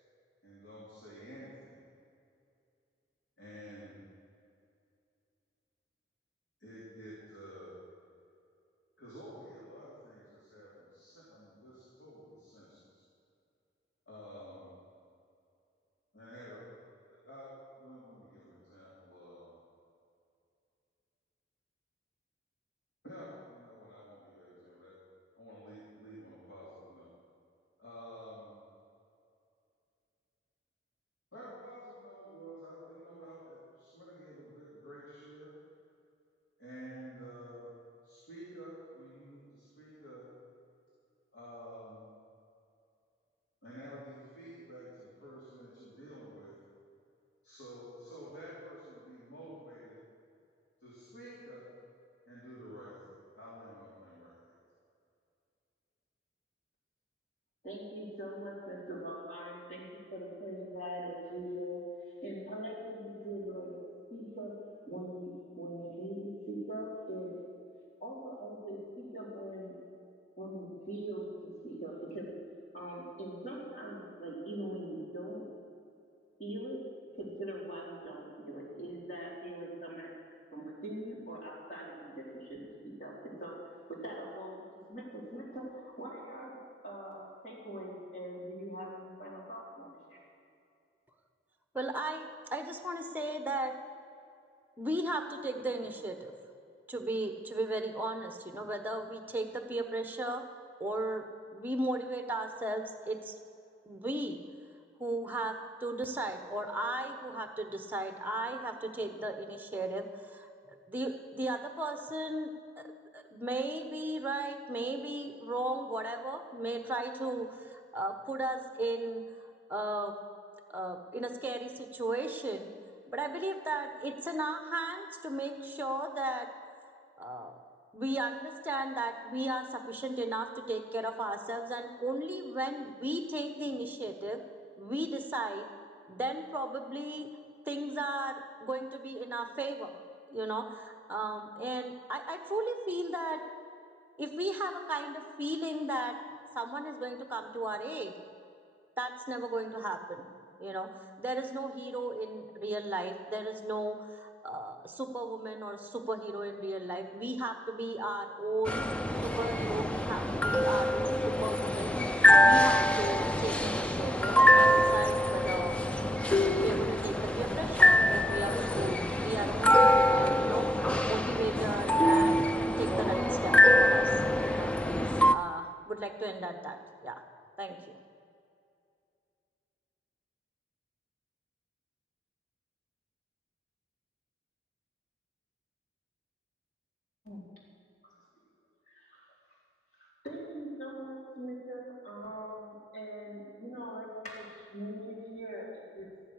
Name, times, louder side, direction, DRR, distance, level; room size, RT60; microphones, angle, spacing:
voice 1, 0.4-1.9 3.4-4.0 6.6-7.8 9.0-13.0 14.1-14.8 16.1-16.7 17.1-17.5 17.8-19.6 23.0-25.0 25.3-27.1 27.8-28.6 31.3-35.5 36.6-37.7 38.0-40.2 41.3-42.1 43.6-46.5 47.4-50.0 50.8-51.7 52.3-54.5, equal, 90° left, -8 dB, 3.9 m, -50 dB
voice 2, 57.6-63.7 64.1-67.4 68.0-69.8 70.4-72.4 72.7-75.5 76.4-76.9 77.2-80.1 80.5-90.2 187.2-187.4 188.0-188.1 188.9-189.3 189.9-196.1, right 1 dB, 45° left, -4 dB, 4.1 m, -42 dB
voice 3, 91.7-93.7 94.8-96.3 96.9-100.4 100.8-101.2 101.5-103.3 103.9-104.4 105.0-112.8 113.1-119.2 119.7-120.1 120.7-122.7 123.1-126.5 127.2-127.6 127.9-134.4 134.8-135.7 136.1-137.3 137.7-140.0 140.3-143.4 144.2-146.2 146.5-148.1 149.0-150.3 150.6-158.8 159.1-162.0 162.4-165.9 166.4-170.7 171.0-174.1 174.5-174.7 175.3-177.2 177.6-177.8, right 1 dB, 10° right, 6 dB, 1.0 m, -36 dB
sound 1, 158.7-175.3, left 1 dB, 5° left, 0.3 m, -25 dB
14.5 x 11.5 x 6.4 m, 2.5 s
head